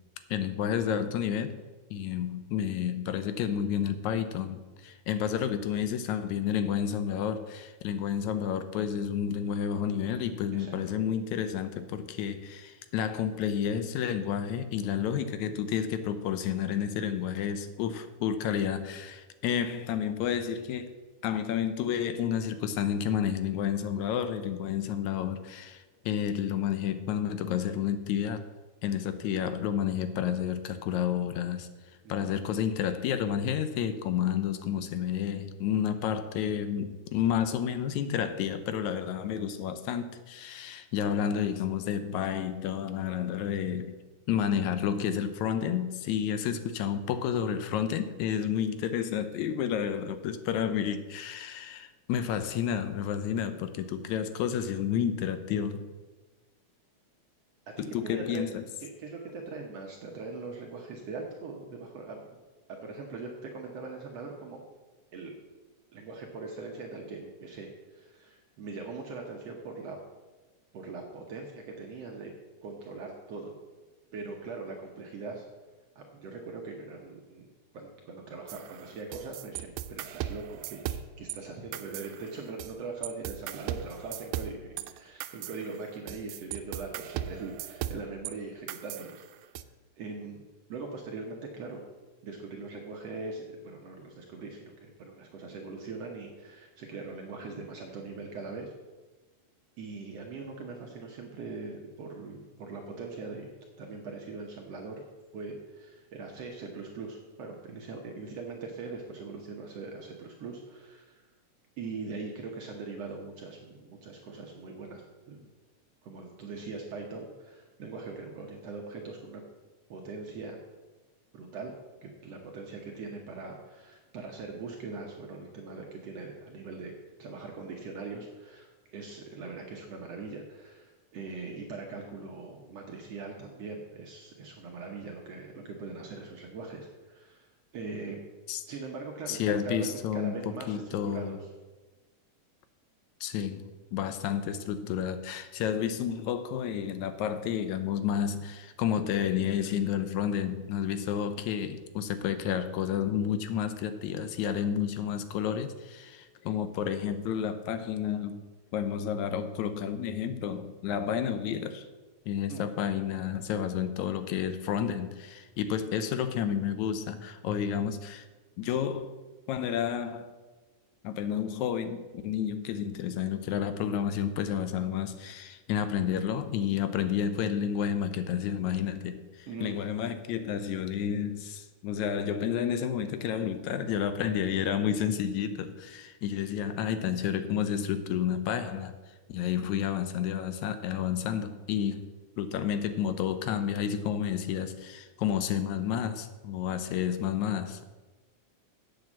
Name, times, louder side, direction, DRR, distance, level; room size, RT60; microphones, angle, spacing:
voice 1, 0.3-1.6 1.9-20.9 21.2-28.5 28.8-31.7 32.1-43.9 44.3-55.8 57.8-58.6 138.5-138.6 139.3-141.4 143.2-158.4 158.7-161.9 162.3-168.2 168.6-169.1 169.5-170.3 171.0-189.0 189.3-192.1 192.4-197.9, left 9 dB, 75° left, 10 dB, 2.0 m, -30 dB
voice 2, 10.5-10.9 32.0-32.3 57.7-58.5 58.8-62.2 62.7-64.6 65.1-65.3 65.9-70.0 70.7-72.3 72.6-73.5 74.1-75.5 76.0-80.8 81.2-89.2 90.0-90.4 90.7-91.8 92.2-98.7 99.8-103.5 103.8-105.1 105.3-111.2 111.8-115.5 116.0-119.4 119.9-120.6 121.3-121.7 122.0-138.2 138.7-141.5 162.5-162.6 179.5-179.8, right 4 dB, 65° right, 0 dB, 1.9 m, -41 dB
sound 1, 78.5-81.4 81.7-82.8 83.0-88.3 88.7-89.6, right 11 dB, 90° right, 2.0 m, -38 dB
8.5 x 6.7 x 7.2 m, 1.2 s
omnidirectional pair, 3.5 m